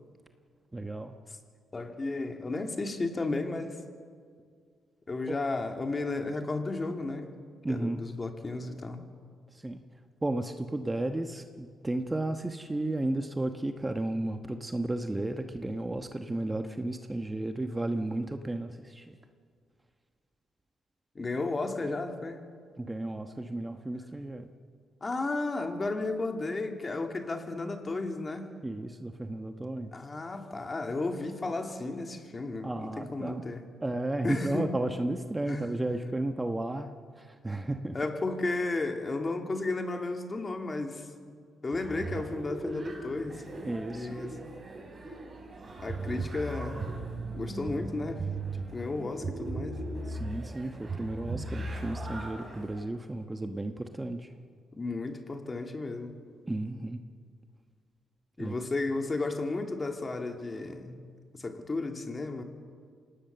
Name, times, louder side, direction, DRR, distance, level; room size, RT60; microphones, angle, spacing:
voice 1, 0.7-1.1 5.3-5.4 7.6-8.0 9.5-19.2 22.8-24.5 28.6-29.9 32.6-33.4 33.8-38.0 43.6-44.2 50.0-54.4 56.5-57.0 58.4-58.6, right 2 dB, 15° right, 6 dB, 1.2 m, -33 dB
voice 2, 1.7-3.8 5.1-7.3 7.7-9.1 21.1-22.4 25.0-28.5 29.9-33.6 34.2-34.7 35.5-35.7 37.9-43.4 43.9-44.6 45.8-46.9 47.3-48.2 48.7-49.8 54.7-56.2 58.4-61.0 61.3-62.4, left 3 dB, 30° left, 4 dB, 2.6 m, -33 dB
sound 1, 41.7-52.8, right 2 dB, 35° right, 5.6 m, -38 dB
25.5 x 18.5 x 6.9 m, 2.1 s
cardioid pair, 90°, 0 cm